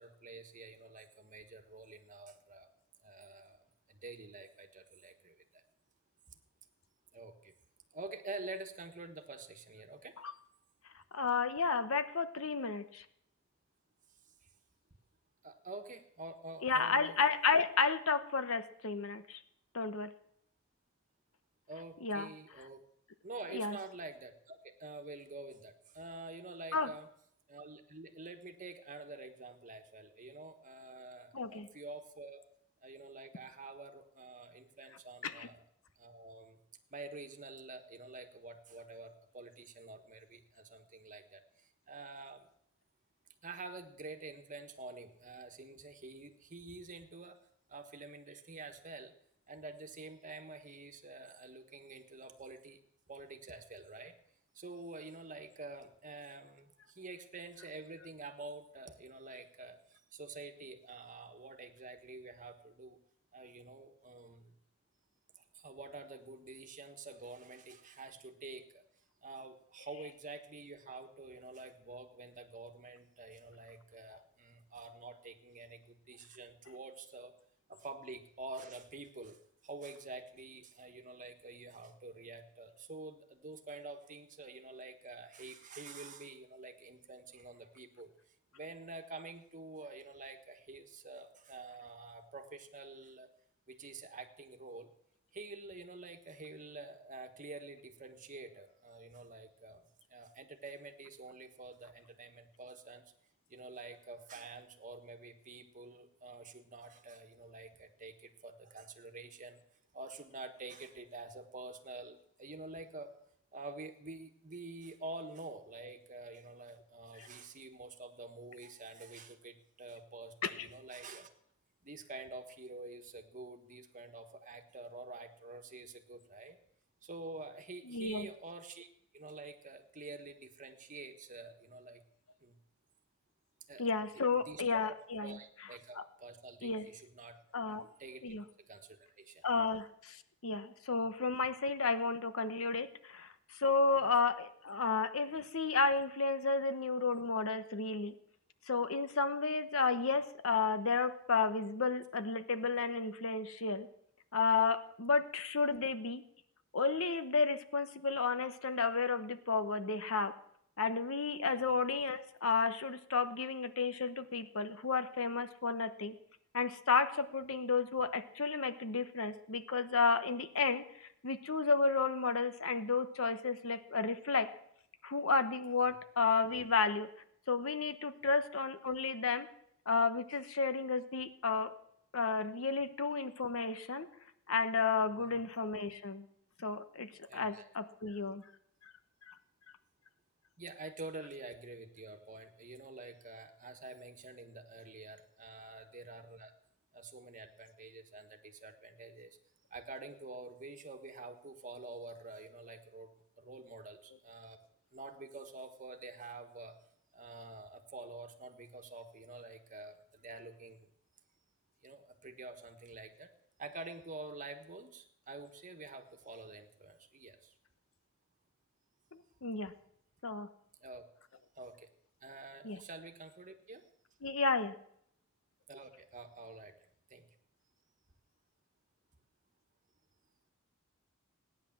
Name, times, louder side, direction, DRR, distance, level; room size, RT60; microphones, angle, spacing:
voice 1, 0.0-2.7 3.0-3.6 3.9-5.6 7.1-7.5 7.9-10.2 15.4-17.2 21.7-22.8 23.2-27.1 27.5-32.4 32.8-35.6 36.0-36.6 36.9-42.5 43.4-47.4 47.7-49.1 49.5-52.8 53.1-54.1 54.5-63.0 63.3-64.5 65.5-68.8 69.2-77.3 77.7-79.4 79.6-88.1 88.5-93.3 93.7-94.9 95.3-99.8 100.1-103.0 103.5-109.6 109.9-113.2 113.5-121.3 121.8-126.6 127.0-128.9 129.1-132.0 132.4-132.6 133.7-133.9 134.4-135.0 135.2-137.4 137.7-138.4 138.7-139.8 144.0-144.1 161.5-161.6 175.8-175.9 185.1-185.3 187.3-187.7 190.6-196.5 196.9-199.4 199.7-203.1 203.4-204.6 204.9-206.8 207.1-210.9 211.8-213.3 213.6-217.5 220.8-221.1 221.5-221.9 222.2-223.9 225.7-226.7 227.1-227.3, right 3 dB, 40° right, 7 dB, 1.4 m, -48 dB
voice 2, 11.1-13.0 16.6-19.4 19.7-20.1 22.0-22.3 23.5-23.8 26.7-26.9 31.3-31.7 35.2-35.5 120.4-120.5 127.9-128.3 133.8-135.4 136.0-136.1 136.6-136.9 137.5-137.9 138.2-138.4 139.4-143.3 143.5-148.1 148.7-153.9 154.3-156.2 156.7-160.3 160.8-166.1 166.5-174.5 175.0-177.1 177.5-179.5 179.9-181.7 182.1-184.1 184.5-186.3 186.6-188.4 189.3-189.4 219.1-219.7 220.2-220.5 222.6-222.8 224.2-224.7, left 4 dB, 85° left, 12 dB, 1.0 m, -32 dB
17.5 x 10.0 x 7.4 m, 0.70 s
head